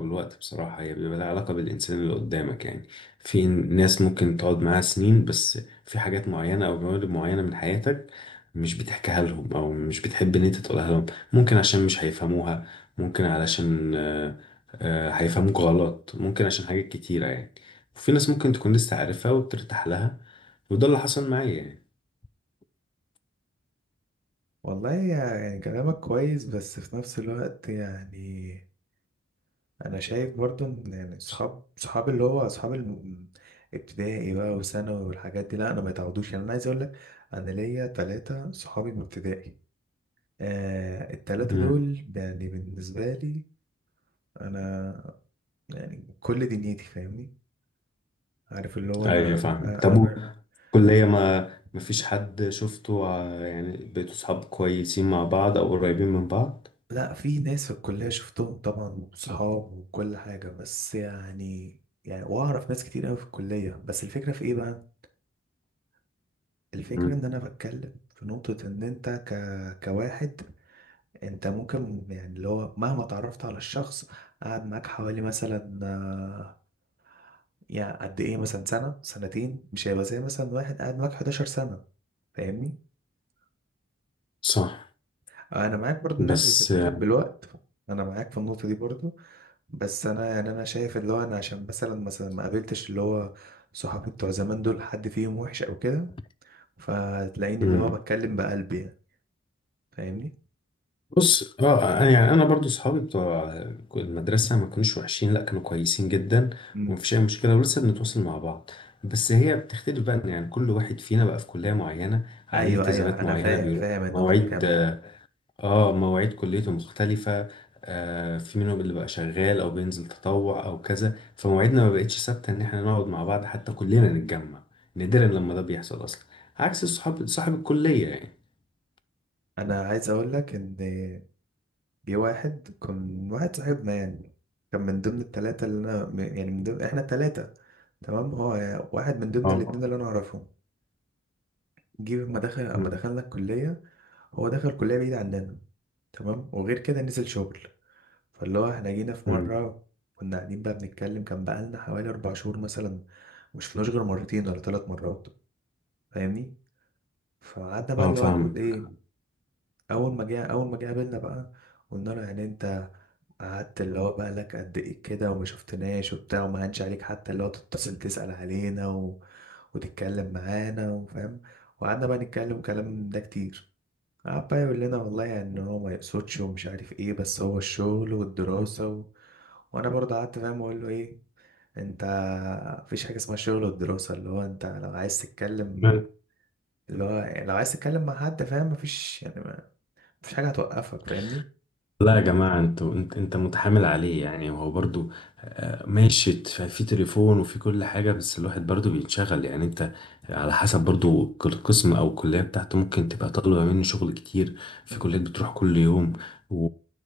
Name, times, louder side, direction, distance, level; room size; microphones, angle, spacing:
voice 1, 0.0-20.2 20.7-21.8 31.3-31.4 41.5-41.8 49.0-50.3 50.7-56.6 66.9-67.1 84.4-84.9 86.2-87.0 97.6-98.0 101.1-115.0 115.6-124.6 125.0-128.3 139.4-139.6 142.7-142.9 149.3-149.5 158.0-158.5 185.8-186.0 191.1-191.4 192.0-206.7, left 3 dB, 25° left, 0.4 m, -24 dB
voice 2, 24.6-28.6 29.8-33.6 33.9-39.5 40.4-43.4 44.4-45.0 45.7-47.3 48.5-50.2 51.9-52.0 56.9-61.7 62.0-64.8 66.7-67.9 68.2-70.4 70.7-70.9 71.2-76.5 77.1-77.4 77.7-81.8 82.3-82.8 85.3-86.5 86.8-87.5 87.9-96.1 96.5-98.9 100.0-100.3 106.7-107.0 112.5-114.7 129.6-131.2 132.1-134.2 134.7-137.5 138.0-140.5 142.0-143.8 144.1-145.6 146.1-147.7 148.4-149.7 150.2-155.2 156.1-156.5 157.4-158.9 159.9-162.9 163.4-173.6 174.2-181.2 181.7-186.0 186.9-189.6 190.2-191.4 204.9-205.0, right 2 dB, 45° right, 1.2 m, -30 dB
9.6 x 6.5 x 4.8 m
head